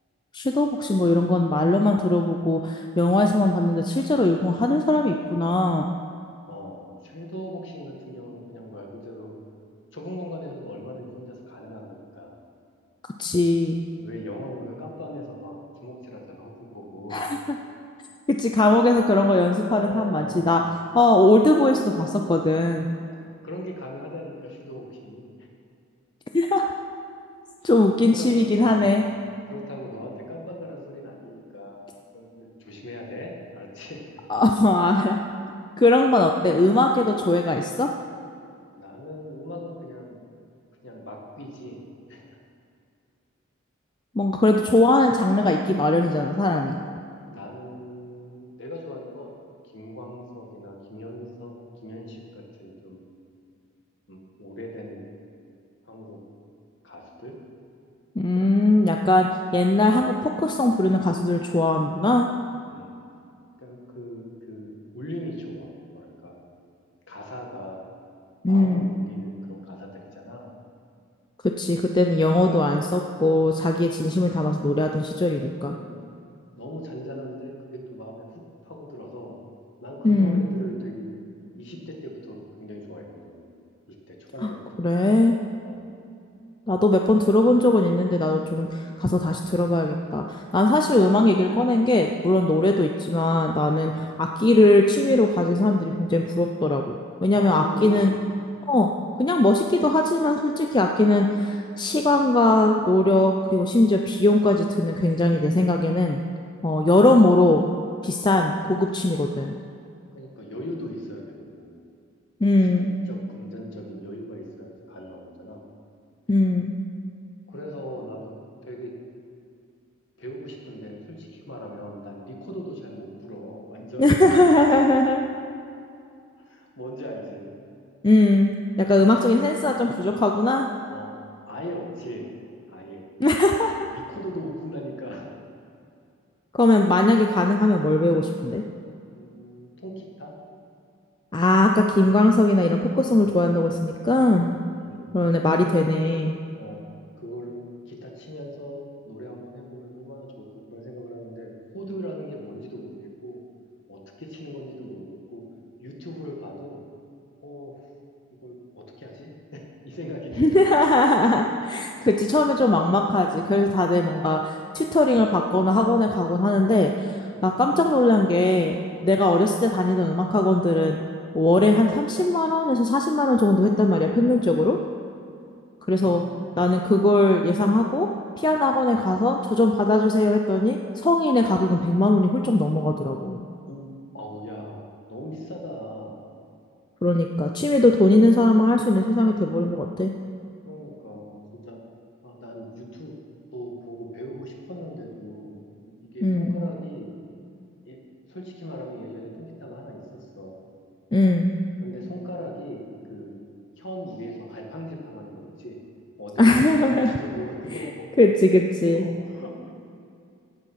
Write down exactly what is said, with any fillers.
섀도우 복싱 뭐 이런 건 말로만 들어보고 영화에서만 봤는데 실제로 이거 하는 사람이 있구나. 어, 섀도우 복싱 같은 경우는 그냥 말 그대로 좁은 공간에서도 얼마든지 혼자서 가능한 거니까. 그치. 왜 영화 보면 깜빵에서 막 주먹질하잖아, 허풍 보고. 그치, 감옥에서 그런 거 연습하는 사람 많지. 나, 어, 올드보이스도 봤었거든. 그런 게 가능하다니까, 섀도우 복싱이. 좀 웃긴 그렇다고, 취미긴 하네. 그렇다고 너한테 깜빵 가란 소리는 아니니까. 어, 조심해야 돼. 알았지? 어, 아, 그런 건 어때? 음악에도 조예가 있어? 나는 음악은 그냥, 그냥 막귀지. 뭔가 그래도 좋아하는 장르가 있기 마련이잖아, 사람이. 나는 내가 좋아하는 건 김광석이나 김현석, 김현식 같은 좀 음, 오래된 한국 가수들? 음, 약간 옛날 한국 포크송 부르는 가수들을 좋아하는구나. 음, 그냥 그, 그 울림이 좋아. 뭐랄까. 가사가 마음을 음, 울리는 그런 가사들이잖아. 그치. 그때는 영어도 안 썼고 자기의 진심을 담아서 노래하던 시절이니까. 너무 잔잔한데 그게 또 마음에 훅 파고들어서 난 그런 음, 노래들을 되게 이십 대 때부터 굉장히 좋아했거든. 이십 대 초반 때부터. 그래. 어, 나도 몇 번 들어본 적은 있는데 나도 좀 가서 다시 들어봐야겠다. 난 사실 음악 얘기를 꺼낸 게 물론 노래도 있지만 나는 악기를 취미로 가진 사람들이 굉장히 부럽더라고. 왜냐면 악기는 어 그냥 멋있기도 하지만 솔직히 악기는 시간과 노력 그리고 심지어 비용까지 드는 굉장히 내 생각에는 어 여러모로 비싼 고급 취미거든. 그러니까 여유도 있어야 되고 음, 심적, 금전적인 여유가 있어야지 가능한 거잖아. 음, 그래서 나도 되게 배우고 싶은데 솔직히 말하면 난 리코더도 잘 못 불어. 완전 뭔지 알지? 음. 약간 음악적인 센스가 좀 부족하구나. 어, 아예 없지. 아예. 리코더도 못 분다니까. 그러면 만약에 가능하면 뭘 배우고 싶은데? 음, 통기타? 아, 아까 김광석이나 이런 포크송을 좋아한다고 했으니까, 음, 그러네, 말이 되네. 어, 그걸 기타 치면서 노래 한번 해보면 얼마나 좋을까 그런 생각을 하는데 코드라는 게 뭔지도 모르겠고 어떻게 치는 건지도 모르겠고 유튜브를 봐도 어, 이걸 어떻게 하지? 이 생각이 들어. 그치, 처음에 좀 막막하지. 그래서 다들 뭔가 튜터링을 받거나 학원에 가곤 하는데, 나 깜짝 놀란 게, 내가 어렸을 때 다니던 음악 학원들은 월에 한 삼십만 원에서 사십만 원 정도 했단 말이야, 평균적으로. 그래서 나는 그걸 예상하고, 피아노 학원에 가서 저 좀 받아주세요 했더니, 성인의 가격은 백만 원이 훌쩍 넘어가더라고. 어우, 야, 너무 비싸다. 그러니까, 취미도 돈 있는 사람만 할 수 있는 세상이 돼버린 것 같아. 그러니까 진짜 아, 난 유튜브 보고 배우고 싶었는데도 이게 음, 손가락이 예, 솔직히 말하면 예전에 통기타가 하나 있었어. 음. 근데 손가락이 그 현 위에서 갈팡질팡한 거 있지. 어디를 놔야 될지도 모르고 그치, 그치. 어,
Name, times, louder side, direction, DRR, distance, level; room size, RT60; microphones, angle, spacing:
voice 1, 0.3-6.0 13.2-13.8 17.1-17.4 18.3-20.6 20.9-22.9 26.3-26.7 27.6-29.1 34.3-35.2 35.8-37.9 44.2-46.8 58.2-62.3 68.4-68.9 71.6-75.8 80.0-80.4 84.4-84.5 84.8-85.4 86.7-93.9 94.2-98.1 98.7-98.9 99.2-106.2 106.6-107.7 108.0-109.6 112.4-112.9 116.3-116.8 124.0-125.3 128.0-128.5 128.8-130.7 133.2-133.9 136.5-138.6 141.3-144.5 145.1-146.3 160.4-168.8 169.0-171.0 171.3-174.8 175.9-176.2 176.6-178.1 178.4-183.4 187.0-190.1 196.2-196.5 201.1-201.5 206.4-207.1 208.2-209.1, left 2 dB, 20° left, 3 dB, 0.5 m, -20 dB
voice 2, 6.5-9.4 9.9-12.4 14.0-17.3 19.8-20.5 23.0-25.2 27.6-27.8 28.0-28.9 29.5-34.0 38.8-40.2 40.8-41.8 42.1-42.4 47.3-49.4 49.7-53.0 54.1-55.1 55.8-56.2 56.8-57.4 62.7-63.0 63.6-66.4 67.1-67.8 68.5-70.4 75.6-76.1 76.6-79.4 79.8-81.1 81.6-83.5 83.9-84.6 85.6-85.8 93.9-94.1 97.3-98.2 110.1-111.8 112.7-115.6 117.5-118.2 118.6-118.9 120.2-124.2 126.4-127.5 129.0-129.3 130.9-131.1 131.5-132.3 132.7-133.1 133.8-135.3 139.1-140.3 144.0-145.1 145.6-145.9 146.6-146.8 147.2-147.6 147.9-153.4 153.9-155.4 155.8-156.8 157.4-157.8 158.4-160.9 163.3-163.4 167.2-167.4 176.0-176.7 183.3-183.4 183.7-186.2 190.6-191.8 192.2-193.1 193.5-197.1 197.9-198.0 198.3-200.6 201.8-202.8 203.1-203.4 203.8-205.8 206.2-208.1 208.9-209.8, equal, 60° left, 0 dB, 1.9 m, -39 dB
16.5 x 7.3 x 5.8 m, 2.4 s
head